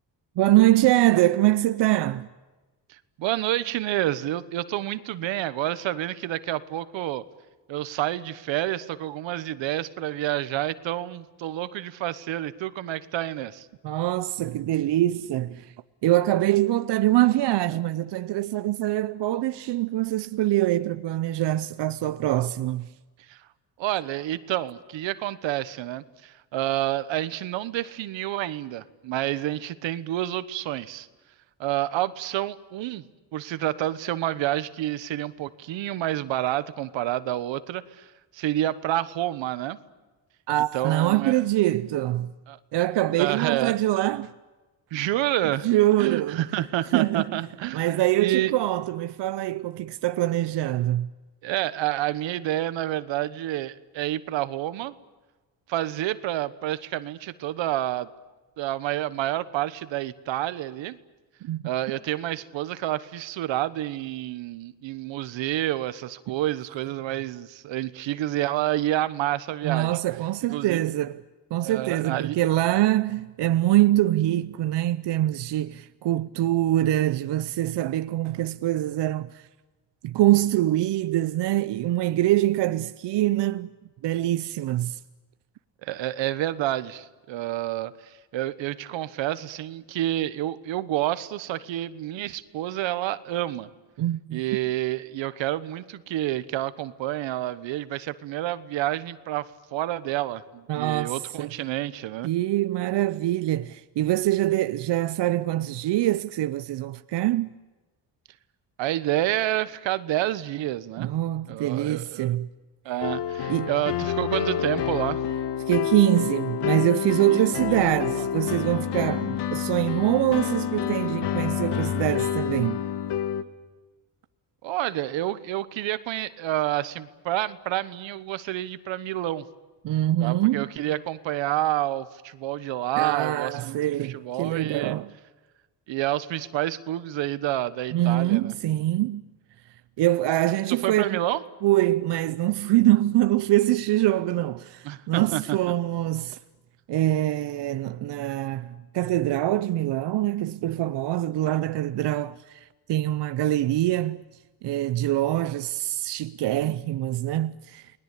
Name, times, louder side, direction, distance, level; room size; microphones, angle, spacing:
voice 1, 0.4-2.3 13.8-15.7 16.0-22.9 40.5-42.3 42.7-44.3 45.6-46.4 46.9-47.3 47.7-51.1 61.4-61.6 69.6-71.2 71.5-79.5 80.0-83.7 84.0-85.0 94.0-94.4 100.7-101.5 102.2-107.5 111.0-112.5 113.5-113.7 115.7-122.8 129.8-130.7 133.0-135.1 137.9-139.2 140.0-141.2 141.6-146.4 146.9-154.2 154.6-157.9, right 15 dB, 70° right, 0.8 m, -24 dB
voice 2, 2.9-7.2 7.7-13.7 23.3-23.4 23.8-31.1 31.6-33.0 33.3-39.8 40.7-41.4 42.5-42.6 43.2-43.7 44.9-45.7 46.0-48.5 51.4-55.0 55.7-58.1 58.6-61.0 61.6-70.0 70.5-70.8 71.6-72.4 85.8-93.7 94.3-102.3 108.8-111.1 111.5-112.4 112.8-115.2 117.3-117.4 118.2-118.3 124.6-129.4 130.2-135.0 135.9-138.5 140.7-141.4 144.8-145.6, right 14 dB, 90° right, 1.3 m, -29 dB
sound 1, 113.0-123.4, left 9 dB, 65° left, 1.8 m, -28 dB
30.0 x 20.5 x 8.4 m
cardioid pair, 105°, 44 cm